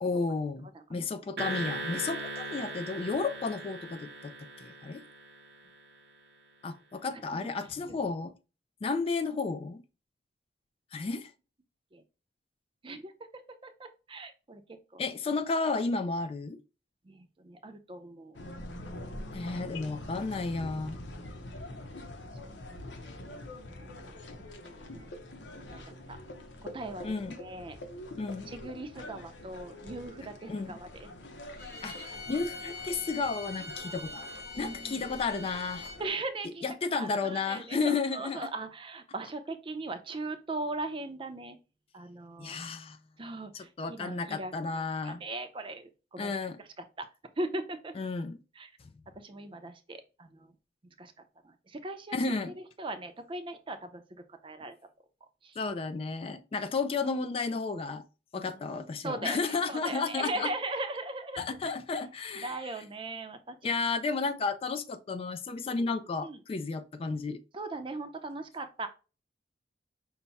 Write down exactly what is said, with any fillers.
おお、メソポタミア。メソポタミアってど、ヨーロッパの方とかでだったっけあれ。あ、わかった。あれ、あっちの方南米の方あれこれ結構。え、その川は今もある？えっとね、あると思う。えー、でもわかんないや。答えはですね、うんうん、チグリス川とユーフラテス川です。うん、あ、ユーフラテス川はなんか聞いたことある。なんか聞いたことあるな。やってたんだろうな。あ、場所的には中東らへんだね。あのー、いやー、ちょっとわかんなかったな。えー、これ、これ難しかった。うん。私も今出して、あの難しかったな。世界史を知ってる人はね、得意な人は多分すぐ答えられたと思う。そうだね。なんか東京の問題の方が分かったわ、私は。そうだよね。そうだよね。だよね。私。いやー、でもなんか楽しかったな。久々になんかクイズやった感じ。うん、そうだね。ほんと楽しかった。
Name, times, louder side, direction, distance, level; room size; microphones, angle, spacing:
voice 1, 0.0-4.3 4.6-5.0 6.6-8.4 8.8-9.8 10.9-11.3 15.0-16.6 19.3-21.0 27.0-27.4 28.2-28.5 30.5-30.8 31.8-32.0 32.3-34.3 34.6-35.9 36.6-38.5 42.4-43.0 43.5-45.2 46.2-46.6 47.9-48.4 52.1-52.5 55.6-58.0 58.3-60.5 61.4-62.6 63.6-67.4, left 4 dB, 35° left, 0.3 m, -32 dB
sound 1, 1.4-5.8, right 2 dB, 65° right, 0.7 m, -39 dB
voice 2, 13.6-14.6 14.9-15.0 17.1-18.4 22.4-22.8 23.7-24.1 24.8-25.1 25.6-26.2 26.7-27.8 28.5-31.1 34.6-35.0 36.0-36.6 36.9-41.6 41.9-42.6 43.2-44.5 45.0-46.3 47.4-47.9 48.6-48.7 49.2-50.5 51.0-51.1 51.4-52.2 52.6-54.0 54.4-54.8 55.4-55.6 58.3-58.5 59.0-59.4 59.7-61.4 62.4-63.8 65.8-65.9 66.2-66.4 67.5-68.9, right 2 dB, 30° right, 0.5 m, -39 dB
sound 2, 18.3-36.1, left 1 dB, 90° left, 0.8 m, -45 dB
Bowed string instrument, 31.5-36.0, left 3 dB, 70° left, 2.4 m, -44 dB
5.7 x 2.1 x 4.0 m
head